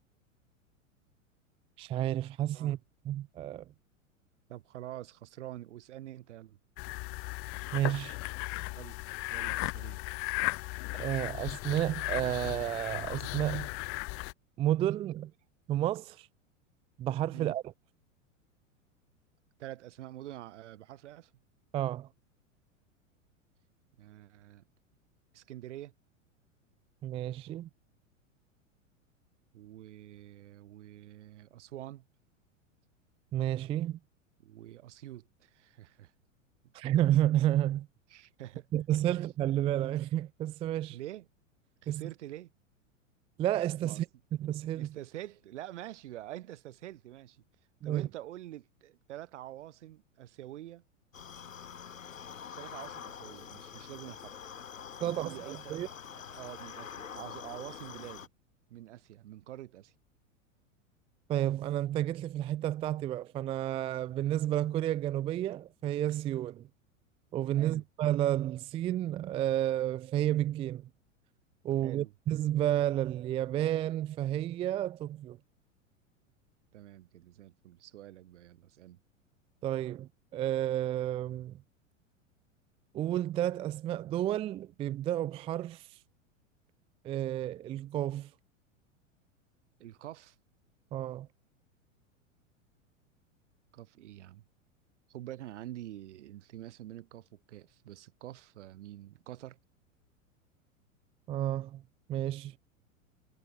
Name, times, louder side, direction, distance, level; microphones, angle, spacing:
voice 1, 1.8-2.8 3.1-3.6 7.7-8.2 11.0-13.7 14.6-15.3 15.7-16.3 17.0-17.6 21.7-22.1 27.0-27.7 33.3-34.0 36.7-37.9 38.7-41.0 41.9-42.0 43.4-44.1 44.4-44.9 47.8-48.1 55.0-55.9 61.3-66.7 67.3-70.9 71.6-75.4 79.6-81.6 82.9-85.9 87.0-88.3 90.9-91.3 101.3-101.8 102.1-102.5, right 12 dB, 15° right, 0.4 m, -31 dB
voice 2, 4.5-6.6 8.8-9.0 9.3-10.0 17.3-17.6 19.6-21.3 24.0-24.6 25.3-25.9 29.5-32.1 34.4-36.1 38.1-38.7 39.1-39.3 40.9-41.3 41.8-42.5 43.8-44.0 44.8-47.4 47.8-50.8 52.5-54.4 55.0-55.8 56.1-58.3 58.7-59.9 67.5-67.8 71.8-72.1 76.7-79.0 89.8-90.4 93.7-94.4 95.1-99.6, right 14 dB, 60° right, 3.1 m, -46 dB
sound 1, 6.8-14.3, left 27 dB, 35° left, 0.8 m, -36 dB
sound 2, 51.1-58.3, left 7 dB, 75° left, 2.8 m, -45 dB
figure-of-eight pair, 95°, 39 cm